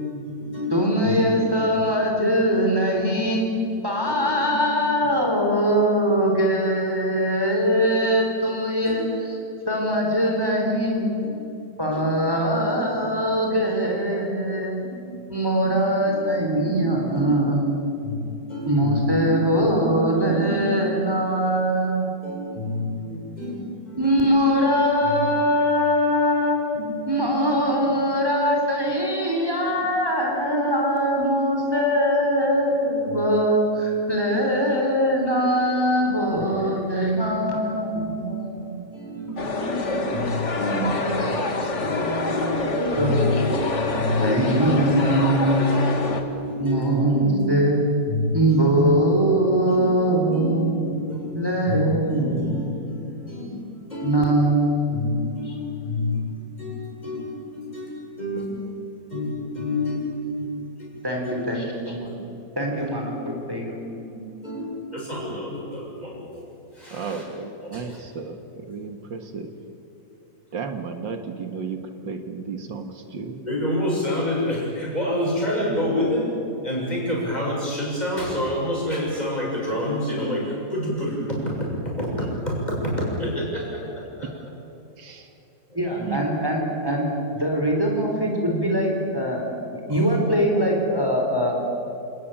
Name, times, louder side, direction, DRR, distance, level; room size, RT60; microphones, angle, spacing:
voice 1, 0.0-1.4 4.1-5.1 8.9-9.0 11.2-11.4 11.7-12.2 15.0-15.4 15.7-16.3 16.5-17.5 18.0-20.6 22.2-23.6 23.8-24.3 24.6-24.7 25.0-25.3 26.7-26.9 27.2-27.3 27.7-28.0 33.1-33.2 38.0-40.8 41.1-41.2 41.8-43.7 43.9-44.5 45.6-47.5 48.0-48.6 49.7-49.8 50.1-54.2 54.9-55.6 55.8-56.2 56.6-57.3 57.5-57.9 58.2-58.5 59.1-60.1 60.4-60.5 60.8-60.9 61.2-61.4 62.0-62.1 63.6-63.7 64.0-66.4 66.7-67.3 67.6-68.0 73.5-76.3 76.6-84.3 85.1-85.2 85.7-86.0 89.9-90.0, left 1 dB, 20° left, -3 dB, 7.4 m, -29 dB
voice 2, 0.7-3.4 3.8-9.3 9.7-11.2 11.8-14.8 15.3-17.9 18.7-22.1 24.0-26.6 27.1-38.8 40.6-42.6 43.0-43.2 44.2-45.7 46.6-47.8 48.3-50.7 51.3-52.8 53.1-53.2 54.0-55.2 55.5-55.6 61.0-62.1 62.6-63.8 85.7-89.4 89.9-91.6, equal, 10° right, 0 dB, 3.6 m, -22 dB
sound 1, 39.4-46.2, left 2 dB, 40° left, 2.2 m, -26 dB
voice 3, 66.9-69.5 70.5-71.8 72.0-73.4 82.2-82.3 85.0-85.3 86.0-86.2, right 5 dB, 85° right, 6 dB, 2.5 m, -33 dB
28.0 x 19.0 x 9.0 m, 2.8 s
omnidirectional pair, 2.0 m